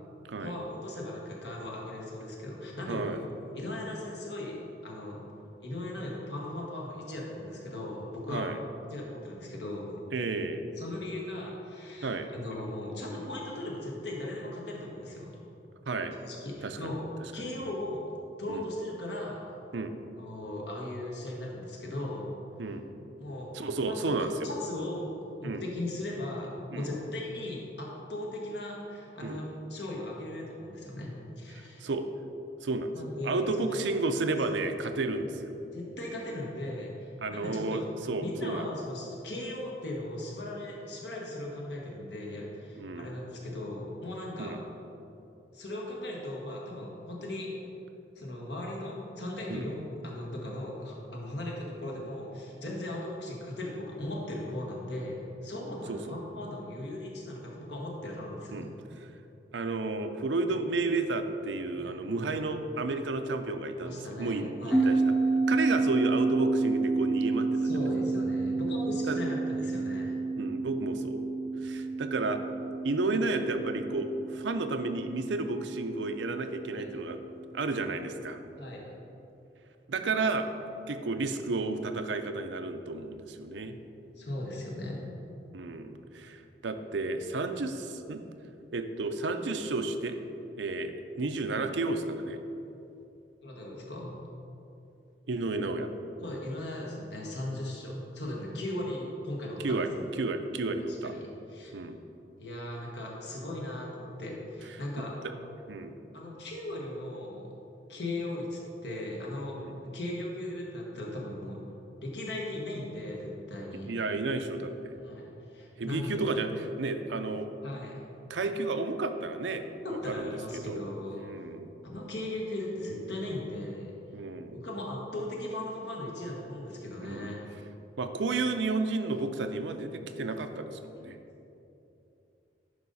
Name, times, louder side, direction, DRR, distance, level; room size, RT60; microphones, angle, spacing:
voice 1, 0.4-3.2 3.5-5.2 5.6-8.5 8.9-9.9 10.8-15.4 16.2-17.0 17.3-18.0 18.4-19.5 20.2-22.2 23.2-23.5 23.8-25.1 25.4-31.8 32.9-33.7 35.7-37.8 38.2-44.6 45.5-47.5 48.1-58.7 61.7-61.9 63.7-64.8 67.6-70.1 76.7-76.9 78.6-78.9 84.2-85.1 93.4-94.2 96.2-100.0 100.9-101.2 101.5-101.7 102.4-105.1 106.1-107.5 107.9-109.6 109.8-111.6 112.0-113.9 114.9-116.3 117.6-118.0 119.8-121.2 121.8-123.9 124.5-127.4, left 1 dB, 70° left, -3 dB, 1.5 m, -38 dB
voice 2, 2.9-3.2 8.3-8.6 10.1-10.6 12.0-12.3 15.9-16.2 16.6-16.9 17.6-17.7 18.5-18.6 19.7-19.9 22.6-22.8 23.5-24.3 25.4-25.6 26.7-26.9 29.2-29.4 31.5-32.1 32.6-32.9 33.2-35.6 37.2-38.7 42.8-43.1 44.4-44.6 49.5-49.7 55.9-56.2 58.5-58.7 59.5-65.0 65.5-67.7 69.1-69.2 70.4-71.2 71.6-72.4 72.8-77.2 77.5-78.4 79.9-80.5 80.9-83.8 85.5-88.2 88.7-90.2 90.6-92.4 95.3-95.9 99.6-101.1 101.7-102.0 105.0-105.3 105.7-106.0 109.6-109.8 113.8-115.0 115.8-116.5 116.8-117.5 118.3-120.3 120.5-120.8 121.1-121.7 124.1-124.6 127.0-127.3 128.0-131.2, right 3 dB, 85° right, 8 dB, 0.6 m, -32 dB
sound 1, 64.7-77.5, right 3 dB, 5° left, 0.4 m, -30 dB
10.5 x 5.3 x 4.1 m, 2.8 s
head